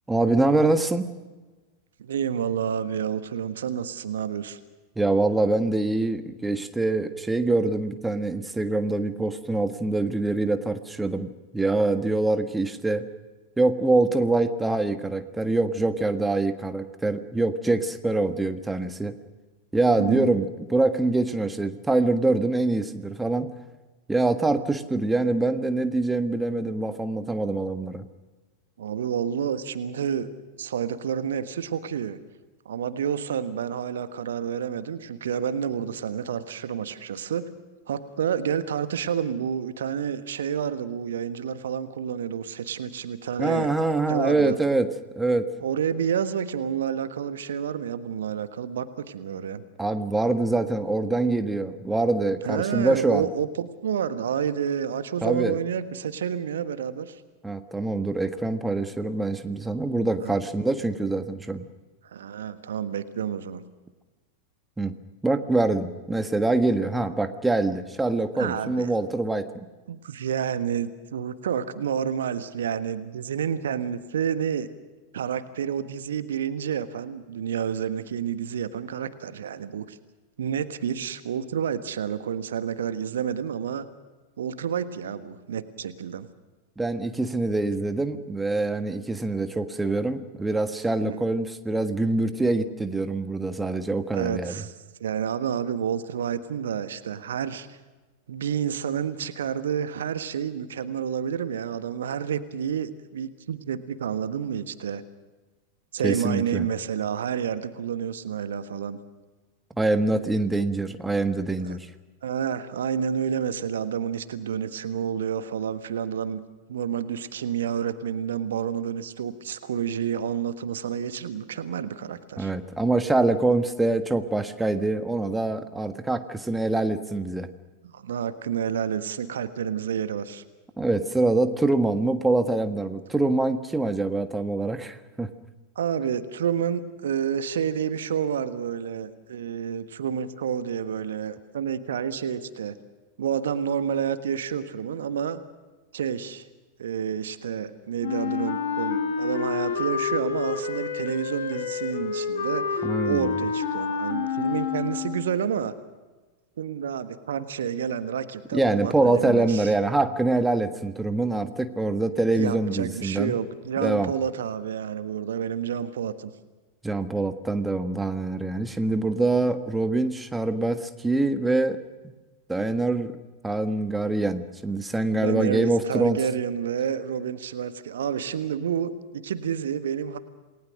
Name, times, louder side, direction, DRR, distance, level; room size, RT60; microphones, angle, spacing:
voice 1, 0.1-1.1 5.0-13.1 13.6-19.1 19.7-23.5 24.1-28.1 43.4-44.9 45.2-45.5 49.8-53.3 55.2-55.5 57.4-61.6 64.8-64.9 65.2-69.5 86.8-94.5 106.0-106.7 109.8-111.9 122.4-127.5 130.8-135.3 152.8-153.3 158.5-163.3 163.8-164.1 166.8-171.8 172.5-173.2 173.4-176.2, right 2 dB, 10° right, 9 dB, 1.5 m, -24 dB
voice 2, 2.0-4.6 20.0-20.4 28.8-30.3 30.6-32.2 32.6-37.5 37.9-43.7 44.1-44.6 45.6-49.6 52.4-57.2 60.2-60.3 62.1-63.6 68.4-68.9 69.9-74.7 75.1-80.0 80.4-83.9 84.4-86.3 91.0-91.3 94.1-94.7 95.0-97.8 98.3-105.0 105.9-109.0 111.7-111.8 112.2-116.4 116.7-122.5 127.8-130.4 135.7-142.7 143.2-145.4 145.9-146.4 146.8-155.7 156.6-159.7 162.4-166.3 175.1-180.2, right 8 dB, 65° right, 12 dB, 1.4 m, -29 dB
Wind instrument woodwind instrument, 148.0-155.4, left 6 dB, 60° left, 2.9 m, -28 dB
28.0 x 20.0 x 6.4 m, 1.2 s
figure-of-eight pair, 90°, 0 cm